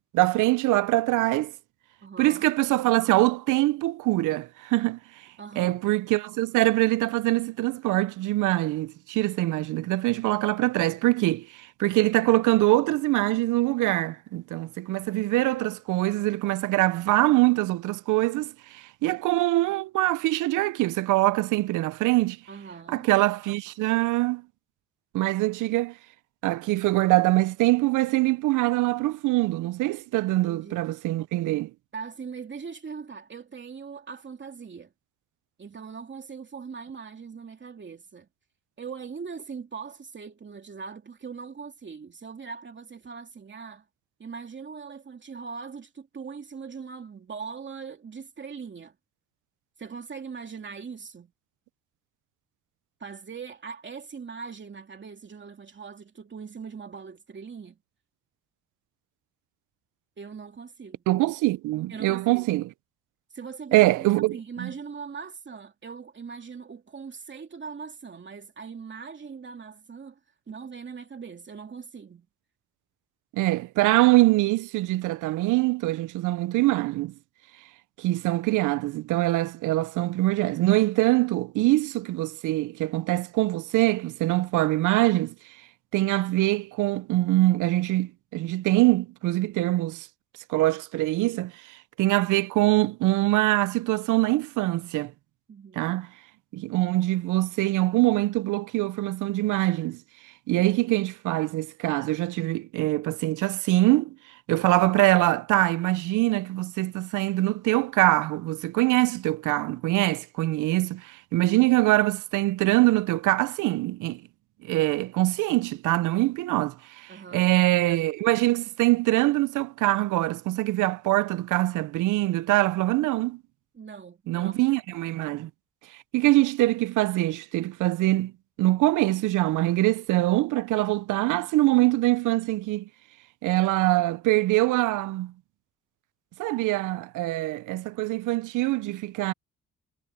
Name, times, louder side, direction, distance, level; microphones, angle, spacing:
voice 1, 0.1-1.5 2.2-5.0 5.6-22.4 22.9-24.4 25.1-26.0 26.4-31.7 61.1-62.7 63.7-64.7 73.3-77.1 78.0-85.3 85.9-90.1 90.5-95.1 95.8-96.1 96.5-100.0 100.5-104.1 104.5-114.2 114.6-123.4 124.3-125.5 126.1-128.3 128.6-132.9 133.4-135.3 136.4-139.3, right 18 dB, 85° right, 0.6 m, -23 dB
voice 2, 2.0-2.5 5.4-5.8 22.5-23.1 30.4-30.8 31.9-34.9 35.6-38.3 38.8-43.9 44.2-49.0 49.8-51.3 53.0-57.8 60.2-61.0 61.9-62.5 63.3-70.2 70.5-72.3 95.5-95.9 117.1-117.5 123.7-125.0, right 5 dB, 40° right, 2.9 m, -40 dB
cardioid pair, 90°, 30 cm